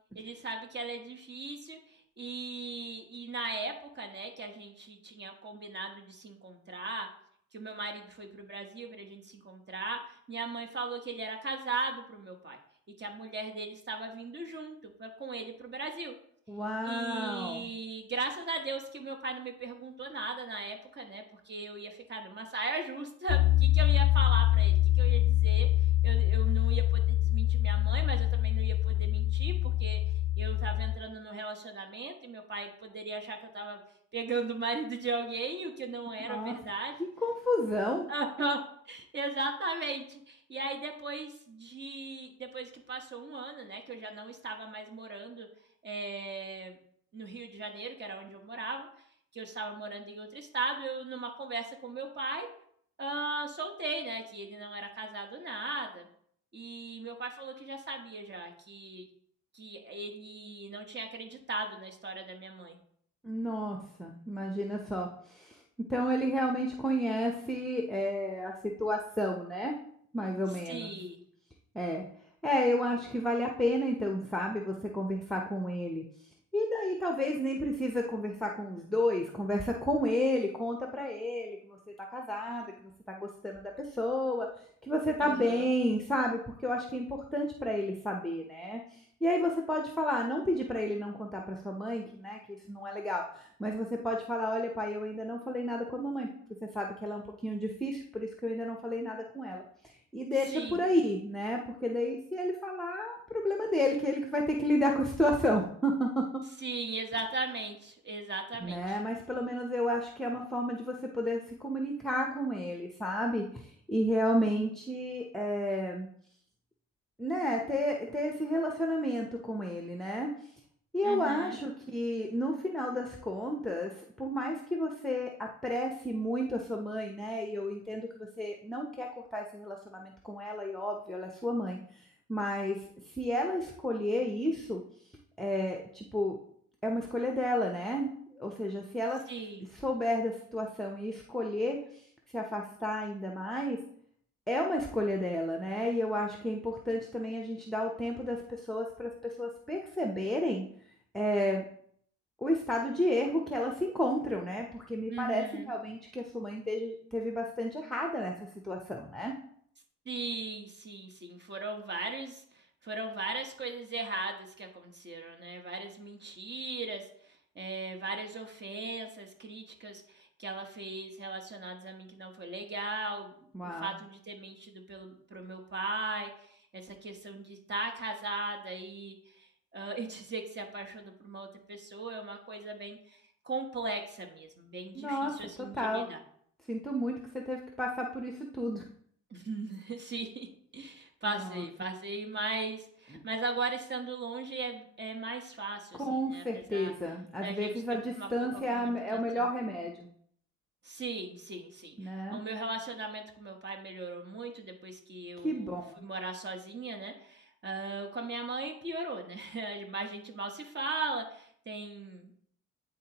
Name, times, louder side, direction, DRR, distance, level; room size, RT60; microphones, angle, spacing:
voice 1, 0.1-7.1 7.5-12.6 13.0-16.2 16.8-30.0 30.4-33.8 34.1-36.9 38.1-38.6 38.9-45.5 45.8-46.8 47.1-48.9 49.3-52.5 53.0-56.1 56.5-59.0 59.5-62.8 70.5-71.2 85.2-85.6 100.5-100.8 106.6-109.0 121.0-121.6 139.3-139.7 155.1-155.7 160.1-173.3 173.6-183.2 183.4-186.2 189.3-190.5 190.7-196.9 197.4-199.2 200.8-212.3, right 3 dB, 35° right, 3 dB, 1.1 m, -38 dB
voice 2, 16.5-17.6 36.2-36.5 37.2-38.1 63.2-65.6 65.9-69.8 70.1-70.9 71.7-72.0 72.4-76.0 76.5-84.5 84.8-96.3 96.6-106.4 108.6-116.1 117.2-120.3 120.9-132.0 132.3-134.8 135.4-136.4 136.8-138.1 138.3-139.2 139.7-141.8 142.3-143.8 144.5-150.6 151.1-151.6 152.4-158.4 158.6-159.3 173.5-173.9 184.9-186.1 186.7-188.8 191.3-191.6 193.1-193.2 195.9-200.1 202.0-202.4 205.4-206.0, equal, ahead, 1 dB, 0.7 m, -32 dB
Piano, 23.3-31.0, left 15 dB, 85° left, 0.5 m, -25 dB
9.9 x 3.8 x 2.9 m, 0.63 s
cardioid pair, 90°, 30 cm